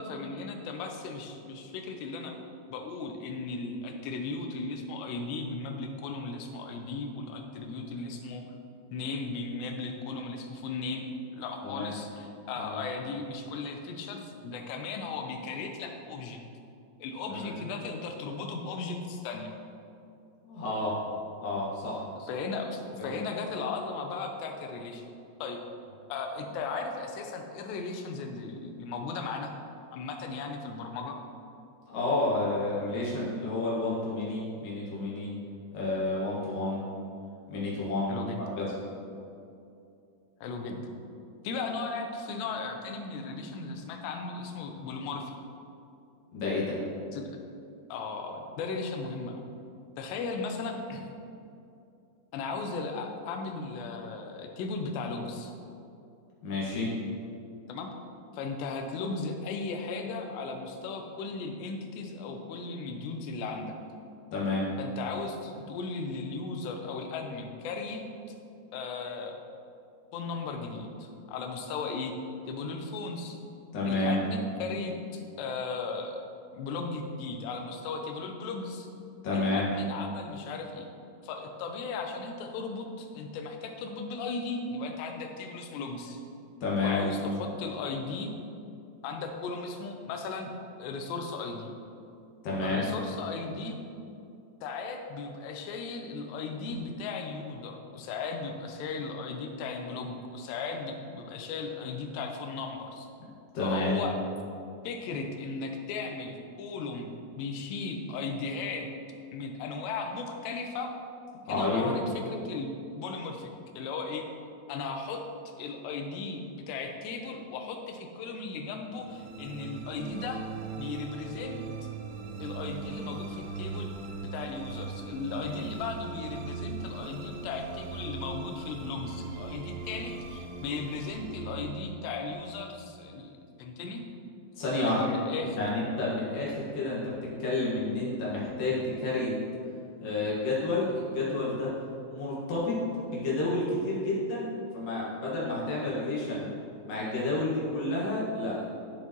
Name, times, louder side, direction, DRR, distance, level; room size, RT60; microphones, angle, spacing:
voice 1, 0.0-2.3 2.7-8.4 8.9-11.1 11.3-16.4 17.0-19.5 22.1-25.0 25.4-25.6 26.1-29.5 29.9-31.2 38.1-38.4 40.4-40.8 41.4-45.4 47.1-47.3 47.9-49.4 50.0-51.1 52.3-55.5 57.7-57.9 58.3-63.7 64.8-68.0 68.7-69.4 70.1-72.1 72.5-73.4 73.8-76.2 76.5-78.9 79.3-80.9 81.2-86.2 86.8-88.3 89.0-90.5 90.8-91.7 92.6-93.8 94.6-103.1 103.6-104.2 104.8-107.1 107.3-108.9 109.3-110.9 111.5-113.5 113.8-114.2 114.7-115.2 115.6-120.4 120.8-121.6 122.4-123.9 124.3-134.0 134.9-135.6, left 4 dB, 80° left, 3 dB, 2.8 m, -36 dB
voice 2, 20.4-20.9 21.4-22.0 23.0-23.1 31.9-35.3 35.7-36.8 37.5-38.7 46.3-46.8 56.4-56.9 64.3-64.6 73.7-74.2 79.2-79.6 86.6-87.1 92.4-92.8 103.5-104.0 111.5-111.9 134.5-135.0 135.5-139.3 140.0-141.7 142.1-142.8 143.0-146.5 146.8-148.6, left 2 dB, 60° left, -6 dB, 2.8 m, -30 dB
sound 1, 119.0-133.4, right 4 dB, 80° right, 2.5 m, -40 dB
12.0 x 6.8 x 3.1 m, 2.6 s
omnidirectional pair, 5.2 m